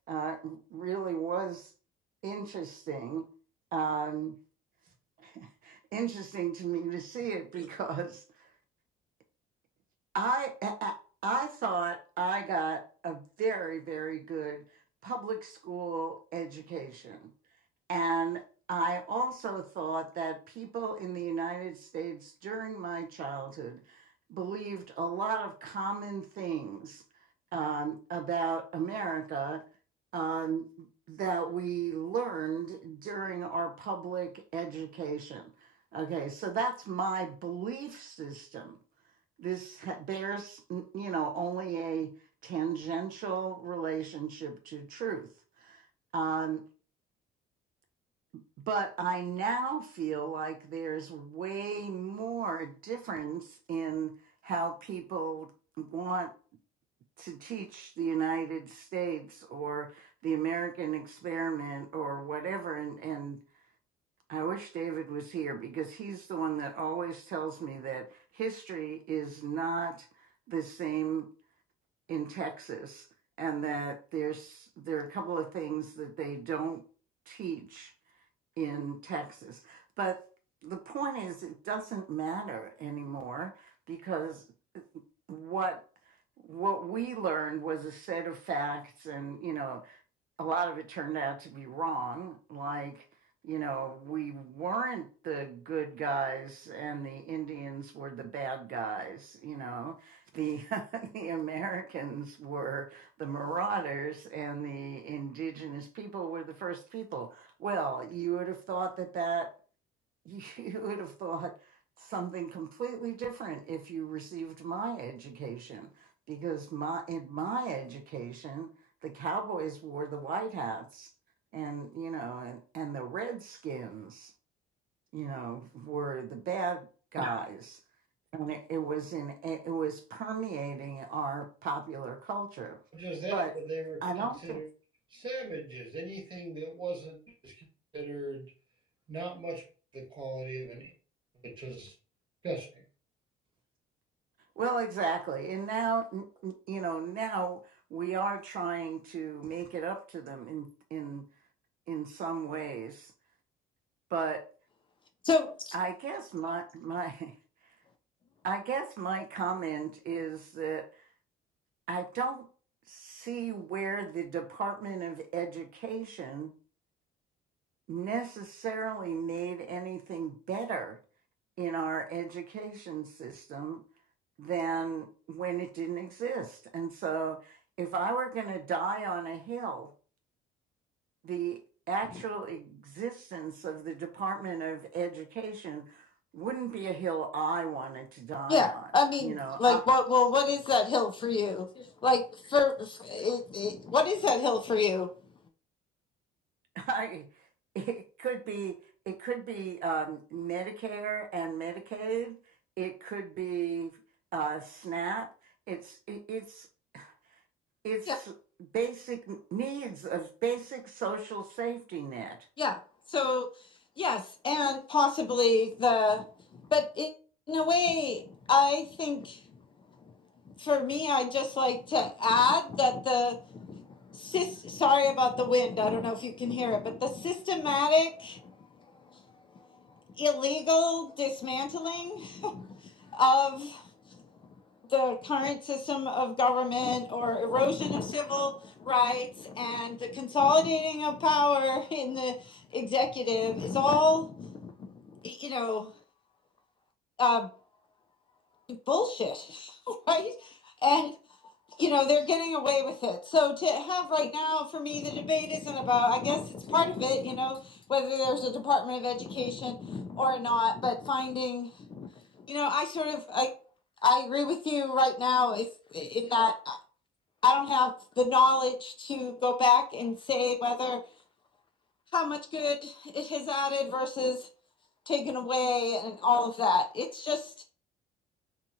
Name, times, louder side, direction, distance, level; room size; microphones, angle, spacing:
voice 1, 0.1-1.7 2.2-3.3 3.7-4.4 5.2-8.5 10.1-11.0 11.2-14.6 15.0-17.3 17.9-18.4 18.7-24.0 24.3-27.0 27.5-29.6 30.1-38.8 39.4-42.1 42.4-45.3 45.6-45.9 46.1-46.6 48.3-54.1 54.4-55.5 55.8-56.3 57.2-63.4 64.3-71.3 72.1-73.1 73.4-76.8 77.3-77.9 78.6-80.2 80.6-84.4 84.7-84.8 85.3-85.8 86.5-90.0 90.4-93.0 93.4-109.5 110.3-111.7 112.0-118.7 119.0-121.1 121.5-124.3 125.1-127.6 128.3-132.8 133.3-133.5 134.0-134.6 144.6-151.3 151.9-153.1 154.1-154.5 155.7-157.3 158.4-161.1 161.9-162.5 162.9-166.5 167.9-171.0 171.6-173.8 174.4-179.9 181.2-181.6 181.9-186.1 186.3-188.9 189.2-189.8 196.8-197.5 197.7-198.8 199.1-202.4 202.8-204.0 204.3-205.3 205.7-206.7 206.9-207.1 207.8-208.3 208.6-212.4, right 6 dB, 60° right, 0.4 m, -35 dB
voice 2, 132.9-134.7 135.1-137.7 137.9-138.4 139.1-139.6 139.9-140.9 141.4-141.9 142.4-142.8, right 2 dB, 30° right, 1.1 m, -39 dB
voice 3, 155.2-155.7 188.5-195.1 208.1-208.2 212.6-212.8 213.1-213.5 214.0-216.2 216.7-217.1 217.5-219.4 220.6-223.8 224.1-228.4 230.2-232.7 233.1-233.8 234.9-244.9 245.2-245.9 247.2-247.5 248.7-250.5 250.8-251.1 251.8-262.1 262.5-263.5 264.0-266.8 267.4-267.9 268.2-271.0 272.1-274.5 275.1-277.6, left 4 dB, 30° left, 0.3 m, -28 dB
2.7 x 2.4 x 2.7 m
cardioid pair, 110°, 17 cm